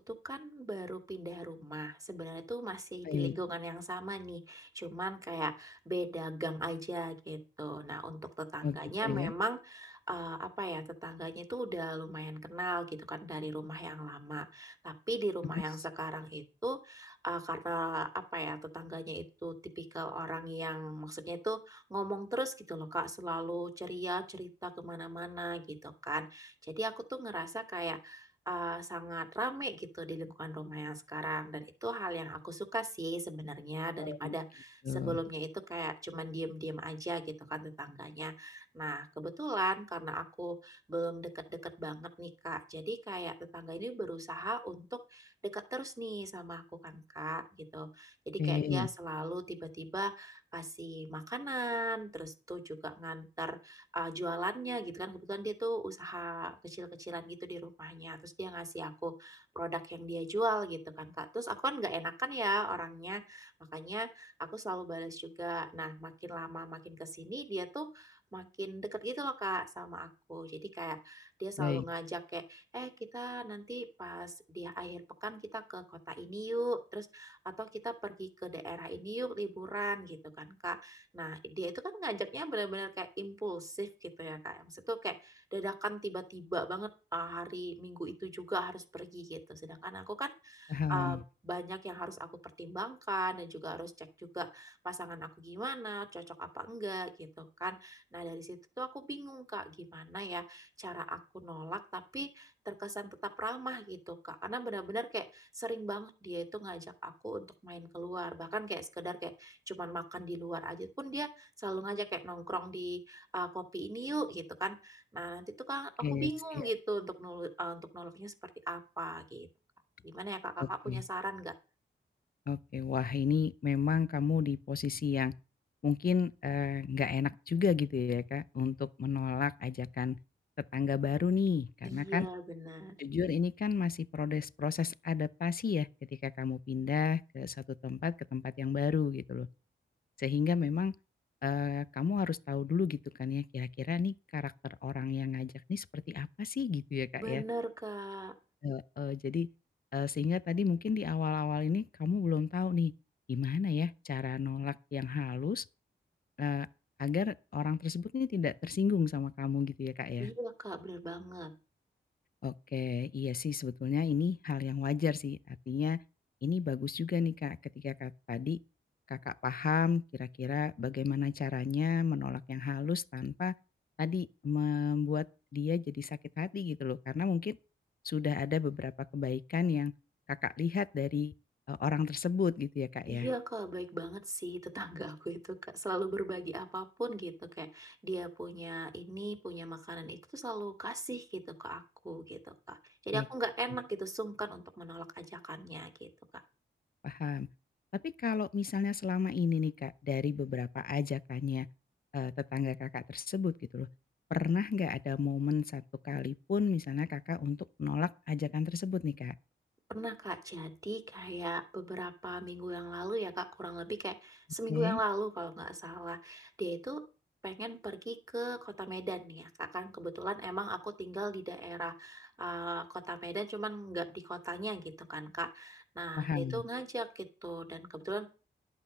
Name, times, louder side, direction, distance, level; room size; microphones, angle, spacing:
voice 1, 0.1-91.2 91.4-92.3 92.6-118.3 118.7-119.5 120.0-121.5 131.8-133.0 147.1-148.4 160.2-161.5 183.1-192.8 193.1-196.4 209.9-217.0 217.4-228.3, right 1 dB, 15° right, 2.3 m, -39 dB
voice 2, 9.0-9.3 15.4-15.5 34.0-34.3 34.9-35.2 48.4-48.9 71.6-71.8 90.7-91.2 116.0-116.7 120.6-121.0 122.5-125.3 125.8-130.2 130.7-132.3 133.0-135.9 136.2-139.5 140.2-141.0 141.4-147.4 148.6-149.5 149.9-152.9 153.3-155.7 156.4-156.7 157.0-160.3 162.4-166.0 166.4-168.6 169.1-173.5 174.0-175.3 175.5-177.6 178.0-179.9 180.3-181.3 181.7-183.3 193.1-193.3 197.0-197.5 197.9-201.7 202.1-203.9 204.3-209.3 214.7-215.0 226.2-226.6, left 6 dB, 50° left, 0.6 m, -32 dB
11.0 x 8.5 x 5.5 m
cardioid pair, 65°, 20 cm